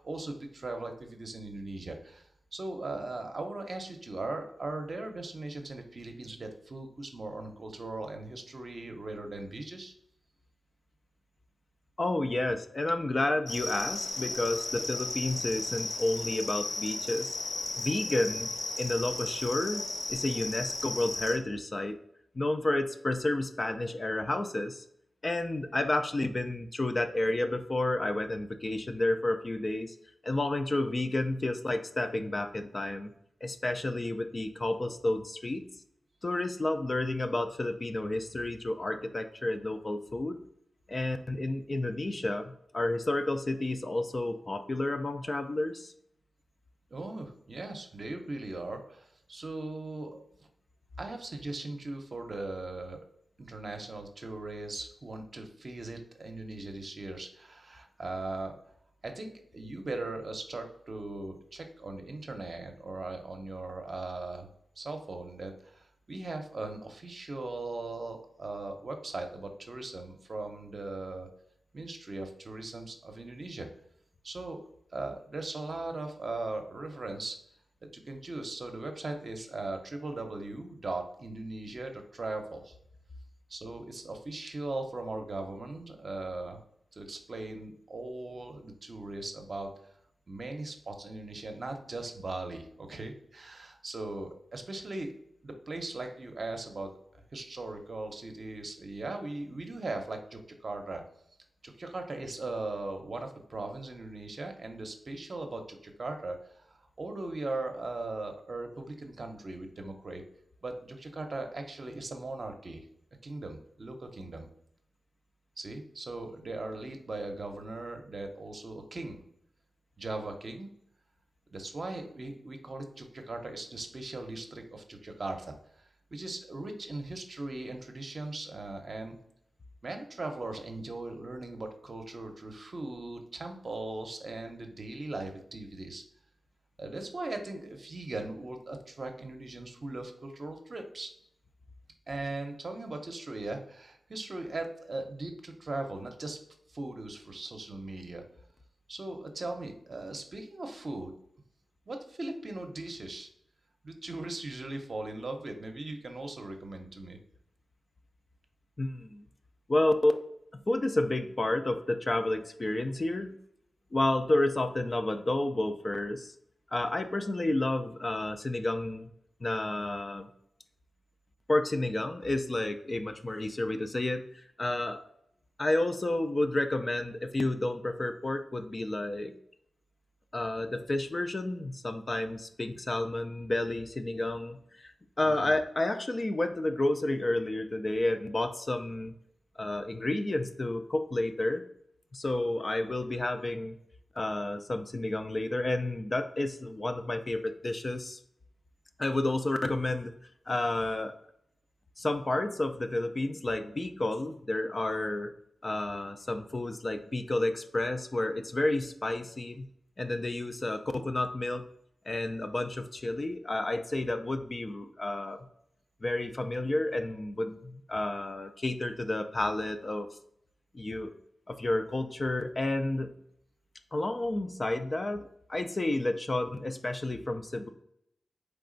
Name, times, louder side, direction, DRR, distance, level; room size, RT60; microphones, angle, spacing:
voice 1, 0.0-9.9 46.9-50.5 51.0-53.0 53.4-58.5 59.0-64.5 64.8-71.3 71.7-73.7 74.2-74.6 74.9-77.4 77.9-82.7 83.5-86.6 86.9-89.7 90.3-95.1 95.4-96.9 97.1-101.0 101.6-110.2 110.6-112.8 113.2-114.5 115.6-119.2 120.0-120.7 121.5-125.6 126.1-129.2 129.8-136.0 136.8-141.1 142.1-146.4 146.7-148.2 148.9-151.1 151.9-153.3 153.8-157.2 185.2-185.6, right 2 dB, 50° right, 4 dB, 0.7 m, -39 dB
voice 2, 12.0-17.3 17.8-18.5 18.8-22.0 22.3-24.9 25.2-29.9 30.2-33.1 33.4-35.6 36.2-40.4 40.9-45.9 158.8-159.2 159.7-160.2 160.5-163.4 163.9-166.3 166.7-169.1 169.4-170.3 171.5-175.0 175.6-179.3 180.3-189.1 189.6-191.6 192.1-193.8 194.2-198.2 199.0-200.1 200.5-201.1 202.0-205.3 205.6-209.7 210.0-211.7 212.1-215.4 216.0-220.1 220.7-221.1 221.5-223.1 223.9-227.7, left 2 dB, 35° left, 7 dB, 0.4 m, -31 dB
Brazilian cricket, 13.5-21.3, left 2 dB, 80° left, 0.9 m, -35 dB
4.1 x 3.4 x 3.8 m, 0.72 s
wide cardioid pair, 85°, 0 cm